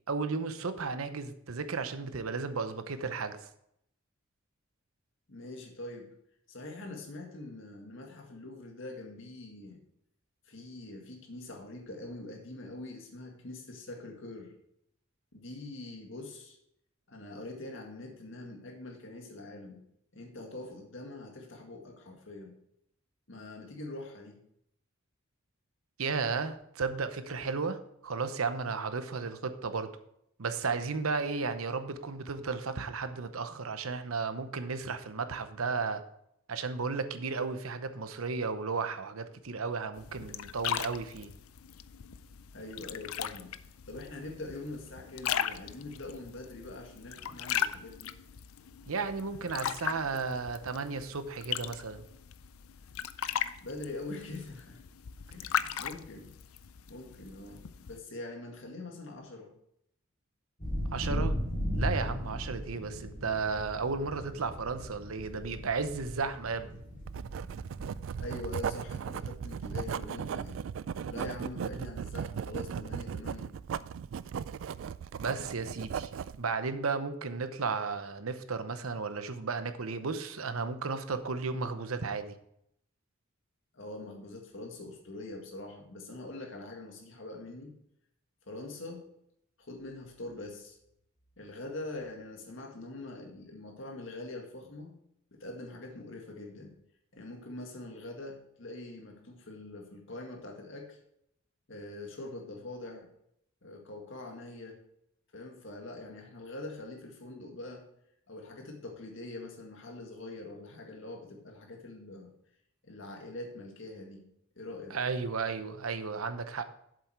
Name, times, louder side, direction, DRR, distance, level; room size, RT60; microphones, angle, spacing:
voice 1, 0.1-3.5 26.0-29.9 30.4-36.0 36.5-41.3 48.9-52.0 60.9-61.4 61.7-66.8 75.2-76.1 76.4-82.3 114.9-116.6, right 4 dB, 90° right, 10 dB, 0.8 m, -34 dB
voice 2, 5.3-6.1 6.5-9.8 10.5-14.5 15.3-16.6 17.1-19.8 20.1-22.5 23.3-24.4 42.5-43.5 43.9-48.1 53.6-54.8 55.3-56.3 56.9-59.5 68.2-70.6 71.1-73.5 83.7-87.7 88.5-89.1 89.6-90.8 91.4-94.9 95.3-96.7 97.1-101.0 101.7-103.1 103.6-104.8 105.3-107.9 108.3-112.3 112.8-114.2 114.6-115.0, left 2 dB, 65° left, 2 dB, 1.9 m, -44 dB
sound 1, 40.0-58.0, left 9 dB, 90° left, 0.5 m, -38 dB
sound 2, 60.6-68.2, equal, 35° left, 3.2 m, -36 dB
Writing, 67.1-76.4, right 7 dB, 65° right, 0.3 m, -37 dB
7.7 x 7.6 x 4.6 m, 0.74 s
head